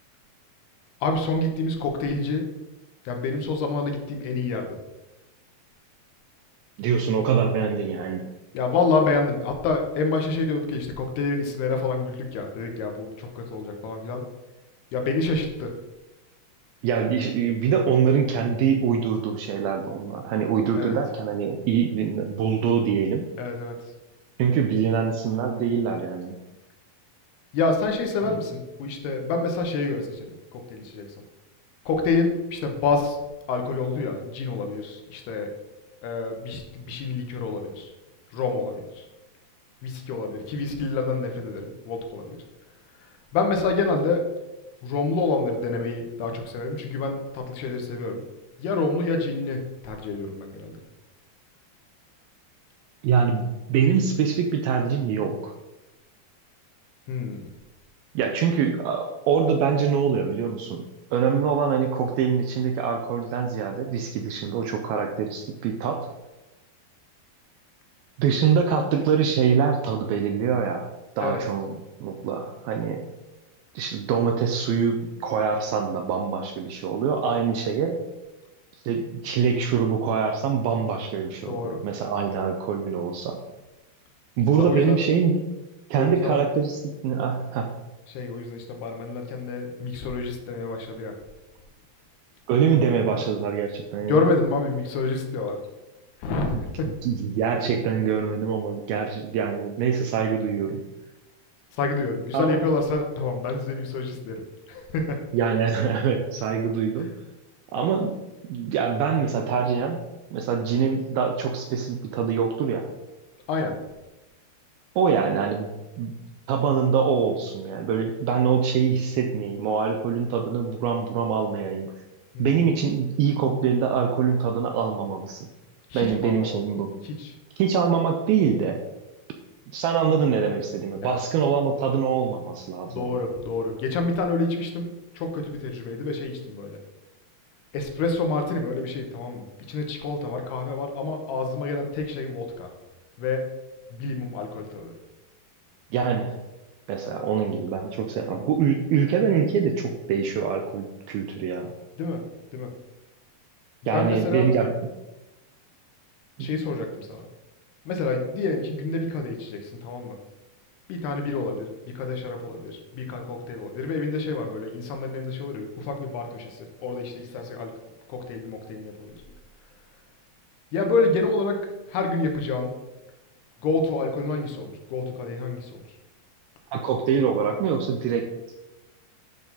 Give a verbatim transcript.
Abi son gittiğimiz kokteylci ya benim son zamanlarda gittiğim en iyi yerdi. Diyorsun o kadar beğendin yani. Ya vallahi beğendim. Hatta en başta şey diyorduk ya işte kokteyllerin isimlerine falan güldük ya. Dedik ya bu çok kötü olacak falan filan. Ya beni şaşırttı. Yani bir, bir de onların kendi uydurduğu şeyler de onlar. Hani uydurdu Evet. derken hani iyi bulduğu diyelim. Evet, evet. Çünkü bilinen isimler değiller yani. Ya sen şey sever misin? Bu işte ben mesela şeye göre seçerim kokteyl içeceksem. Kokteylin işte baz alkol olduğu ya. Cin olabilir. İşte e, bir, bir şeyin likörü olabilir. Rom olabilir. Viski olabilir. Ki viskililerden nefret ederim. Vodka olabilir. Ben mesela genelde romlu olanları denemeyi daha çok severim. Çünkü ben tatlı şeyleri seviyorum. Ya romlu ya cinli tercih ediyorum ben genelde. Yani benim spesifik bir tercihim yok. Hmm. Ya çünkü a, orada bence ne oluyor biliyor musun? Önemli olan hani kokteylin içindeki alkolden ziyade viski dışında o çok karakteristik bir tat. Dışında kattıkları şeyler tadı belirliyor ya daha Evet. çoğunlukla. Hani işte domates suyu koyarsan da bambaşka bir şey oluyor. Aynı şeye işte çilek şurubu koyarsan bambaşka bir şey oluyor. Doğru. Mesela aynı alkol bile olsa. İşte Burada o benim yüzden şeyim o kendi yüzden karakteristik... Ah, ha. şey o yüzden işte barmenler kendine mixologist demeye başladı ya. Öyle mi demeye başladılar gerçekten ya? Görmedim mi abi mixologist diyorlar. Gerçekten görmedim ama ger yani neyse saygı duyuyorum. Saygı duyuyorum. Güzel Ama yapıyorlarsa tamam ben size mixologist derim. yani evet saygı duydum. Ama yani ben mesela tercihen mesela cinin daha çok spesifik bir tadı yoktur ya. Aynen. O yani hani tabanında o olsun yani. Böyle ben o şeyi hissetmeyeyim. O alkolün tadını buram buram almayayım. Benim Hmm. için iyi kokteylde alkolün tadını almamalısın. Hiç mi Benim, benim şeyim almamalısın? bu. Hiç. Hiç almamak değil de sen anladın ne demek istediğimi. Evet. Baskın olan o tadın olmaması lazım. Doğru, doğru. Geçen bir tane öyle içmiştim. Çok kötü bir tecrübeydi ve şey içtim böyle. Espresso martini mi öyle bir şey tamam mı? İçinde çikolata var, kahve var ama ağzıma gelen tek şey vodka. Ve bilimum alkol tadı. Yani mesela onun gibi ben çok sevmem. Bu ül- ülkeden ülkeye de çok değişiyor alkol kültürü ya. Değil mi? Değil mi? Ben Yani benim mesela ya şeyi soracaktım sana. Mesela diyelim ki günde bir kadeh içeceksin tamam mı? Bir tane biri olabilir, bir kadeh şarap olabilir, bir kadeh kokteyl olabilir ve evinde şey var böyle insanların evinde şey olur ya ufak bir bar köşesi. Orada işte istersek al kokteyl mokteyl yapabilir. Ya böyle genel olarak her gün yapacağın go to alkolün hangisi olur? Go to kadeh hangisi olur? ha, kokteyl olarak mı yoksa direkt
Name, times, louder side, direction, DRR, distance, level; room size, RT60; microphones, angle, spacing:
voice 1, 1.0-2.5 3.1-4.8 8.5-14.2 14.9-15.7 20.8-21.0 23.4-23.8 27.5-31.1 31.9-33.2 33.5-35.5 36.0-37.9 38.3-39.1 39.8-42.4 43.0-44.2 44.8-48.2 48.6-50.7 57.1-57.4 71.2-71.4 81.4-81.8 84.5-85.0 86.0-86.4 88.1-91.1 94.0-95.6 96.2-96.9 101.7-104.4 104.7-105.2 113.5-113.8 122.3-122.6 125.9-126.6 127.0-127.3 131.0-131.2 132.9-136.8 137.7-142.7 143.2-143.4 143.9-144.9 152.0-152.2 152.5-152.7 153.9-154.5 156.4-157.3 157.9-160.2 160.9-167.7 168.1-169.1 170.7-171.6 171.9-172.7 173.6-175.8, left 3 dB, 75° left, 4 dB, 3.0 m, -27 dB
voice 2, 6.8-8.3 16.8-23.2 24.4-26.4 28.3-28.4 53.0-55.5 58.1-60.8 61.1-66.1 68.2-70.9 71.2-71.8 72.0-73.0 73.8-78.0 78.9-83.4 84.4-85.4 85.9-87.7 92.5-94.2 96.5-96.6 97.0-100.8 102.3-102.6 105.3-107.1 107.7-108.2 108.4-110.0 110.3-112.9 115.0-116.1 116.5-121.9 122.4-125.5 125.9-127.0 127.6-128.8 129.7-133.1 145.9-146.4 146.9-151.7 153.9-154.7 156.4-156.5 176.7-178.5, right 7 dB, 80° right, 4 dB, 2.2 m, -24 dB
10.5 x 6.3 x 4.1 m, 1.0 s
omnidirectional pair, 4.9 m